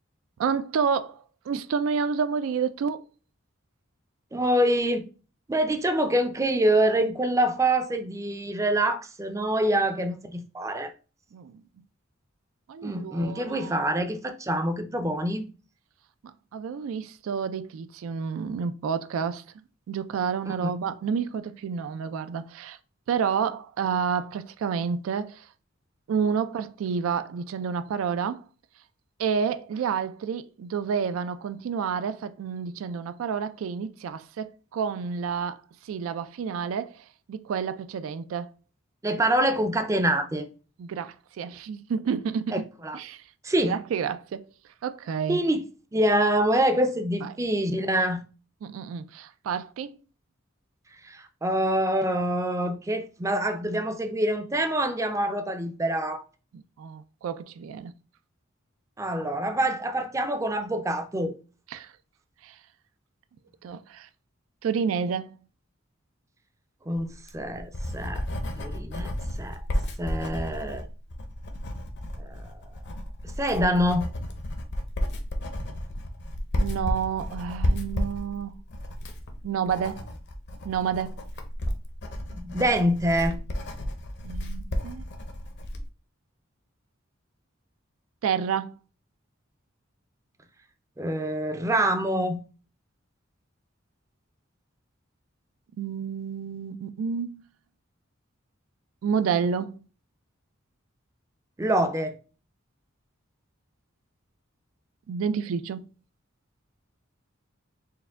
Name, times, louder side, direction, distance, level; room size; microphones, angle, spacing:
voice 1, 0.4-1.1 1.5-3.0 9.7-9.8 11.3-11.5 12.7-13.8 16.5-19.4 19.9-22.8 23.1-25.4 26.1-28.4 29.2-35.6 35.8-37.0 37.3-38.5 40.8-42.6 42.9-43.2 43.6-44.4 44.8-45.4 47.2-47.3 48.6-50.0 56.5-57.9 61.7-61.9 62.4-62.5 63.6-64.1 64.6-65.3 76.6-78.6 79.4-80.1 80.6-81.2 84.2-85.0 88.2-88.7 95.8-97.4 99.0-99.8 105.1-105.8, right 6 dB, 80° right, 0.3 m, -29 dB
voice 2, 4.3-5.1 5.5-10.9 12.8-15.4 20.5-20.7 39.0-40.5 42.5-43.0 43.4-43.8 45.3-45.6 45.9-48.2 51.0-56.2 59.0-61.3 66.9-68.2 68.6-69.1 69.4-69.6 70.0-70.9 72.2-72.5 73.2-74.1 82.3-83.4 91.0-92.4 101.6-102.2, right 1 dB, 15° right, 0.4 m, -25 dB
Writing, 67.1-85.9, equal, 60° left, 0.7 m, -32 dB
4.6 x 2.1 x 3.5 m
head